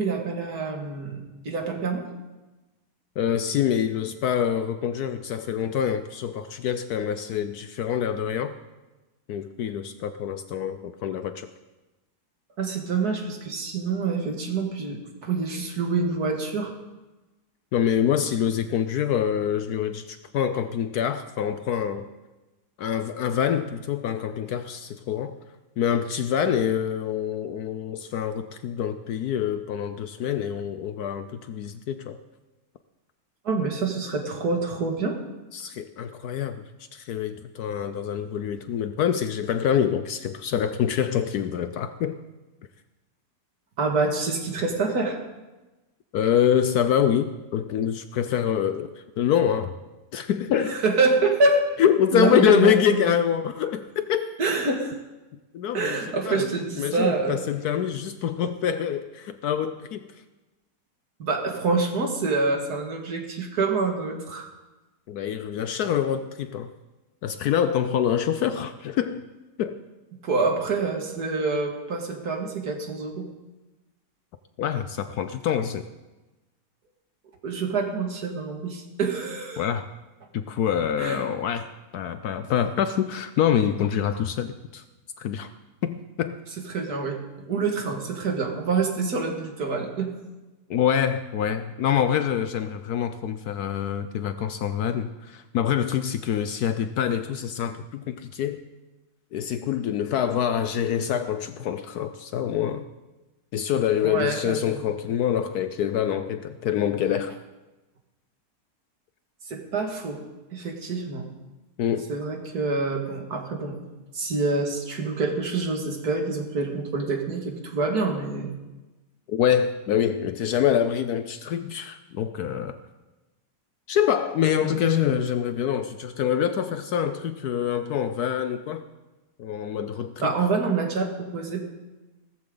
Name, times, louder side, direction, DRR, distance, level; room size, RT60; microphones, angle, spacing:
voice 1, 0.0-2.1 12.6-16.7 33.4-35.2 43.8-45.2 50.6-51.8 52.1-53.0 54.4-55.0 55.7-57.4 61.2-64.5 70.2-73.3 77.4-79.7 81.0-81.3 86.7-87.2 87.5-90.1 104.0-104.8 109.5-110.2 110.5-111.2 112.1-113.8 114.1-118.5 124.6-124.8 130.2-131.6, right 4 dB, 65° right, 2 dB, 2.4 m, -26 dB
voice 2, 3.2-8.5 9.3-11.5 17.7-22.1 22.8-25.4 25.8-32.2 35.5-36.6 36.9-42.2 46.1-49.7 50.1-50.8 51.8-54.3 55.5-56.5 56.8-60.1 65.1-66.7 67.2-69.2 69.6-69.8 74.6-75.9 79.6-79.9 80.3-84.8 85.2-85.5 85.8-86.4 90.7-98.6 99.3-102.8 103.5-107.4 111.8-112.1 119.3-122.8 123.9-128.8 129.4-130.3, left 9 dB, 70° left, 10 dB, 1.1 m, -25 dB
17.5 x 14.0 x 3.9 m, 1.1 s
omnidirectional pair, 1.8 m